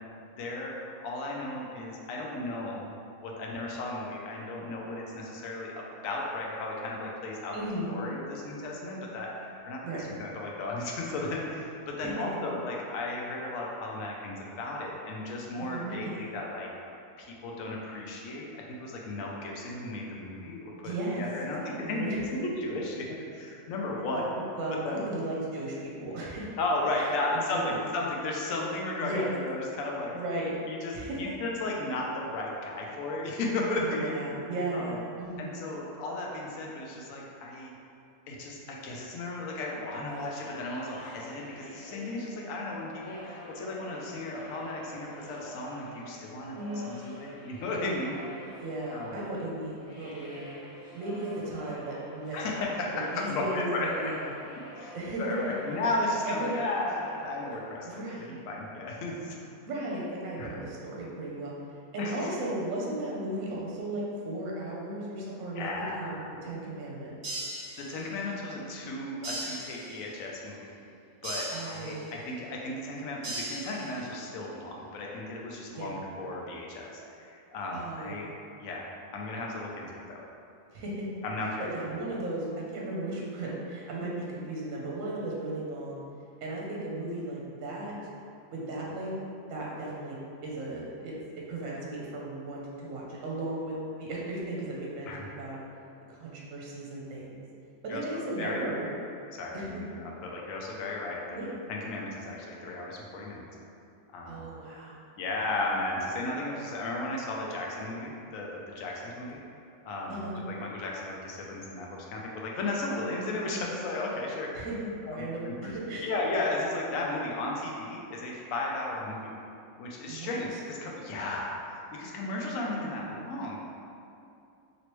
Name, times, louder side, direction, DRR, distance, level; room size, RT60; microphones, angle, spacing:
voice 1, 0.4-2.9 3.2-7.5 7.9-9.8 10.2-16.7 17.2-20.9 21.2-24.3 24.8-25.1 26.6-30.1 30.7-34.2 34.7-35.0 35.4-37.7 38.3-46.6 46.8-48.1 48.9-49.2 52.3-54.1 54.7-54.9 55.2-59.4 60.4-60.6 62.0-62.3 65.6-66.4 67.8-70.7 71.2-78.3 78.6-78.8 79.1-80.2 81.2-81.7 95.1-95.3 97.9-98.9 99.4-101.4 101.7-103.5 104.1-104.4 105.2-109.4 109.8-110.2 110.5-114.7 115.1-119.4 119.8-123.6, left 2 dB, 75° left, -2 dB, 0.9 m, -35 dB
voice 2, 7.5-8.0 9.8-10.1 12.0-12.1 15.6-16.2 20.8-21.2 21.6-22.2 24.1-24.2 24.6-26.5 26.9-27.1 27.5-28.0 29.0-29.3 30.1-30.5 30.9-31.3 33.8-35.6 46.5-46.8 48.6-50.4 50.9-52.4 52.9-54.2 54.9-55.5 56.3-56.6 57.9-58.4 59.6-61.5 61.9-66.1 66.4-67.1 71.5-72.1 75.8-75.9 77.7-78.1 80.7-81.1 81.6-86.0 86.4-87.9 88.5-89.2 89.4-90.2 90.4-91.1 91.5-95.6 96.1-97.4 97.8-98.9 99.5-99.7 101.3-101.5 104.3-105.0 110.1-110.4 113.4-113.5 114.5-116.1 120.1-120.6, right 2 dB, 70° right, -4 dB, 1.0 m, -36 dB
sound 1, 40.1-58.0, equal, 50° left, 0.5 m, -47 dB
sound 2, 67.2-68.3 69.2-70.3 71.2-72.3 73.2-74.3, right 1 dB, 35° right, 1.3 m, -39 dB
3.0 x 3.0 x 3.0 m, 2.6 s
omnidirectional pair, 1.5 m